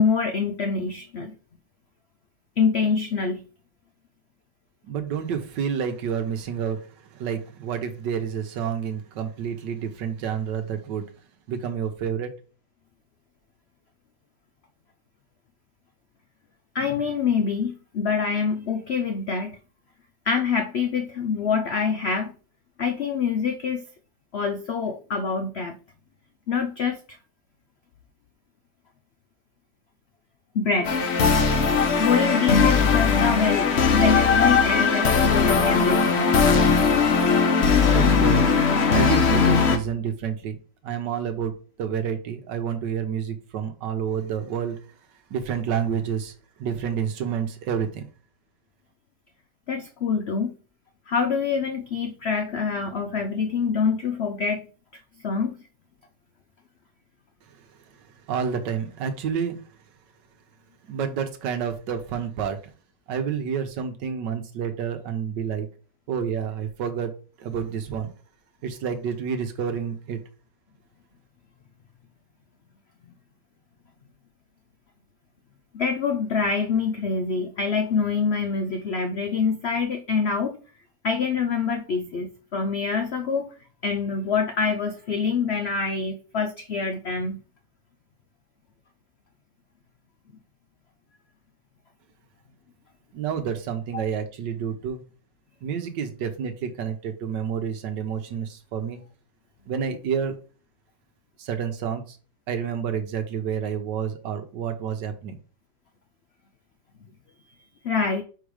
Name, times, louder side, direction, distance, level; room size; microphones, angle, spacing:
voice 1, 0.0-1.3 2.6-3.4 16.7-19.6 20.3-22.3 22.8-23.8 24.3-25.8 26.5-27.2 30.5-31.1 31.7-36.3 49.7-50.6 51.1-54.6 55.2-55.6 75.7-80.6 81.0-83.5 83.8-87.4 107.8-108.2, left 5 dB, 75° left, 0.5 m, -25 dB
voice 2, 4.8-6.8 7.1-11.0 11.5-12.3 37.9-38.5 38.9-40.6 40.8-44.8 45.3-46.3 46.6-48.1 58.3-59.6 60.9-62.6 63.1-65.7 66.1-67.1 67.4-68.1 68.6-70.2 93.1-95.0 95.6-99.0 99.7-100.3 101.4-102.2 102.5-105.3, right 7 dB, 85° right, 1.5 m, -29 dB
sound 1, 30.8-39.8, left 5 dB, 50° left, 0.9 m, -19 dB
5.0 x 4.4 x 4.8 m
omnidirectional pair, 1.9 m